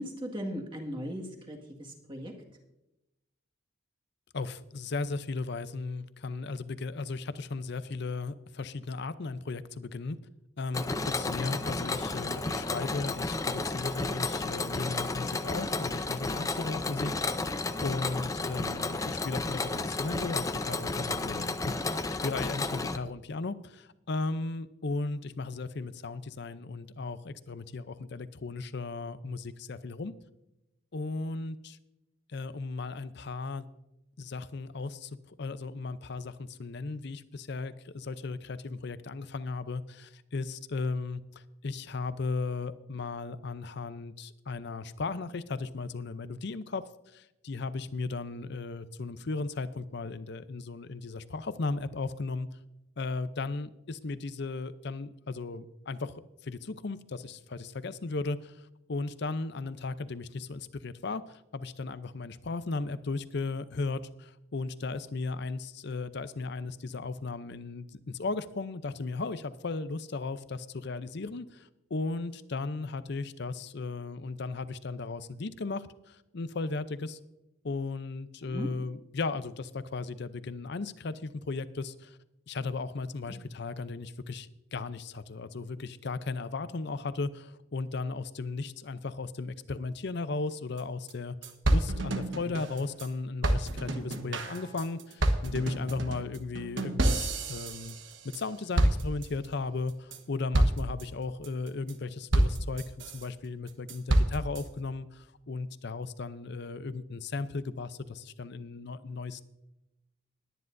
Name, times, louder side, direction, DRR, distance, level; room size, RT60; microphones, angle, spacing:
voice 1, 0.0-2.3 78.4-78.7, equal, 25° right, 1 dB, 1.8 m, -37 dB
voice 2, 4.3-10.2 10.6-17.1 17.8-30.1 30.9-31.8 32.3-33.7 34.2-35.1 35.4-41.2 41.6-46.8 47.1-52.5 53.0-56.1 56.4-77.2 77.6-82.2 82.5-98.0 98.3-102.9 103.1-109.4, left 3 dB, 60° left, 14 dB, 0.6 m, -36 dB
Mechanisms, 10.7-23.0, left 3 dB, 15° left, 0.5 m, -32 dB
sound 1, 90.8-90.9 91.1-91.2 91.4-93.1 93.4-98.5 98.8-99.5 99.9-100.2 100.5-101.0 101.4-101.9 102.3-103.3 103.7-104.6, right 1 dB, 65° right, 1.2 m, -28 dB
20.5 x 10.0 x 2.6 m, 0.93 s
head